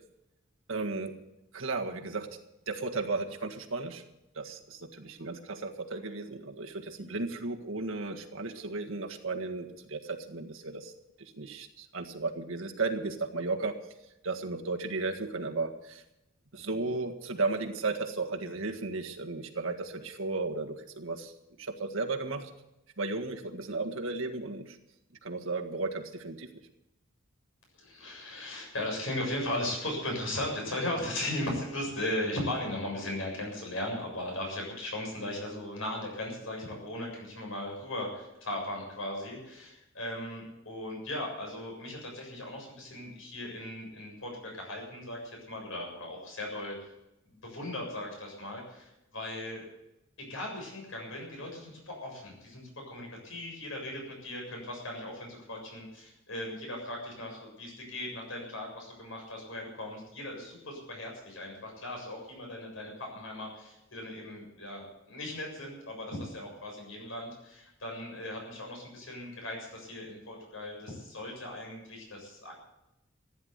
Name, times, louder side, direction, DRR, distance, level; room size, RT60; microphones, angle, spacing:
voice 1, 0.7-1.1 1.5-2.3 2.7-4.0 4.4-10.9 11.2-13.8 14.2-16.0 16.5-21.3 21.6-22.5 23.0-24.8 25.2-26.5, right 3 dB, 80° right, 3 dB, 1.8 m, -34 dB
voice 2, 27.7-46.8 47.3-49.6 50.2-72.5, left 1 dB, 75° left, 0 dB, 7.3 m, -37 dB
15.0 x 10.5 x 8.1 m, 0.91 s
head